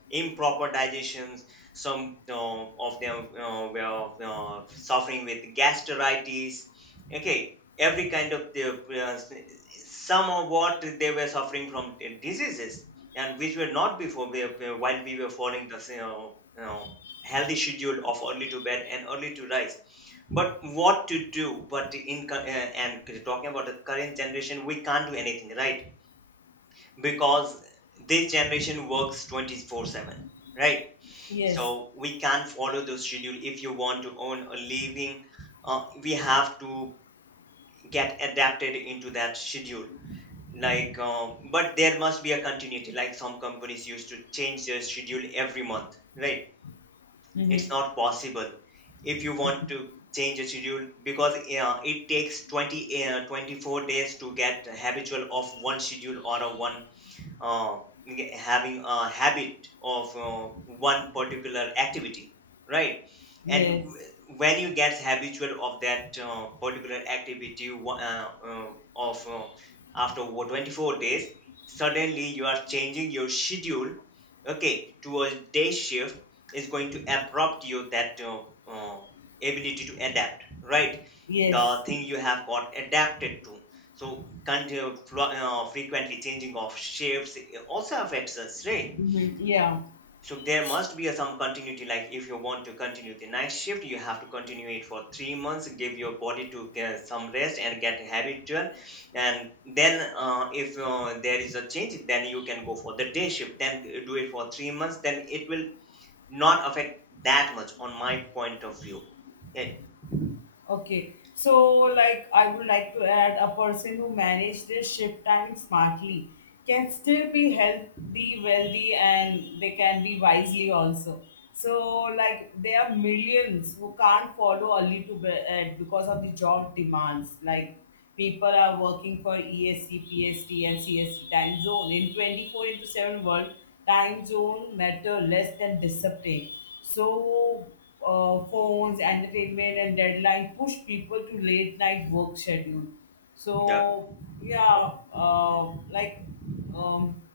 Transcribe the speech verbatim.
improper digestions. Some uh, of them uh, were uh, suffering with gastritis. Okay, every kind of the uh, s- some of what they were suffering from uh, diseases, and which were not before we, we- while we were following the you know, you know, healthy schedule of early to bed and early to rise. But what to do? But in co- uh, and talking about the current generation, we can't do anything, right? Because this generation works twenty-four seven, right? Yes. So we can't follow the schedule. If you want to earn a living, uh, we have to get adapted into that schedule. Like um, but there must be a continuity, like some companies used to change their schedule every month, right? It's Mm-hmm. not possible. If you want to change a schedule, because uh, it takes twenty uh, twenty-four days to get habitual of one schedule or a one uh, g- having a habit of uh, one particular activity, right? And w- Yes. when you get habitual of that uh, particular activity wa- uh, uh, of uh, after wo- twenty-four days, suddenly you are changing your schedule, okay, to a day shift, is going to abrupt you that uh, uh, ability to adapt, right? The Yes. thing you have got adapted to. So continue flo- uh, frequently changing of shifts, it also affects us, right? Mm-hmm. Yeah. So there must be a, some continuity. Like if you want to continue the night shift, you have to continue it for three months, give your body to get some rest and get habitual. And then uh, if uh, there is a change, then you can go for the day shift, then uh, do it for three months, then it will not affect that much on my point of view. Eh, Okay, so like I would like to add, a person who manage their shift time smartly can still be healthy, wealthy, and they can be wisely also. So like there are millions who can't follow early to bed because of the job demands. Like people are working for E S T, P S T, and C S T time zone in twenty-four into seven world. Time zone matter less than discipline. So uh, phones, entertainment, and deadline push people to late night work schedule. yeah. So yeah, uh, like um,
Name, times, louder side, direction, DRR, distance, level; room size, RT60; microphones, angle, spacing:
voice 1, 0.1-7.4 7.8-9.4 9.7-12.8 13.1-16.3 16.6-16.9 17.2-25.7 26.7-27.6 28.1-30.1 30.6-30.8 31.0-36.9 37.9-40.2 40.5-45.8 46.1-46.4 47.5-48.5 49.0-49.8 50.1-57.8 58.1-59.5 59.8-62.2 62.7-63.2 63.5-69.7 69.9-71.3 71.7-73.9 74.4-74.8 75.0-76.1 76.5-78.4 78.7-79.0 79.4-80.3 80.6-80.9 81.5-83.6 84.0-89.3 90.2-105.6 106.3-106.9 107.2-109.0 109.5-109.7 110.1-110.3 143.7-143.8 146.2-146.8, equal, ahead, 1 dB, 3.1 m, -30 dB
voice 2, 13.0-13.3 16.8-17.3 18.4-18.6 30.2-30.6 31.3-31.6 39.9-40.0 47.3-47.7 49.4-49.5 63.4-63.8 81.3-81.6 89.0-89.8 90.4-90.8 110.7-111.0 111.4-116.2 116.7-121.2 121.6-127.7 128.2-133.5 133.9-137.6 138.0-142.9 143.4-144.0 144.4-146.1 146.7-147.2, left 6 dB, 65° left, 11 dB, 0.7 m, -25 dB
9.1 x 5.5 x 4.7 m, 0.42 s
figure-of-eight pair, 90°, 0 cm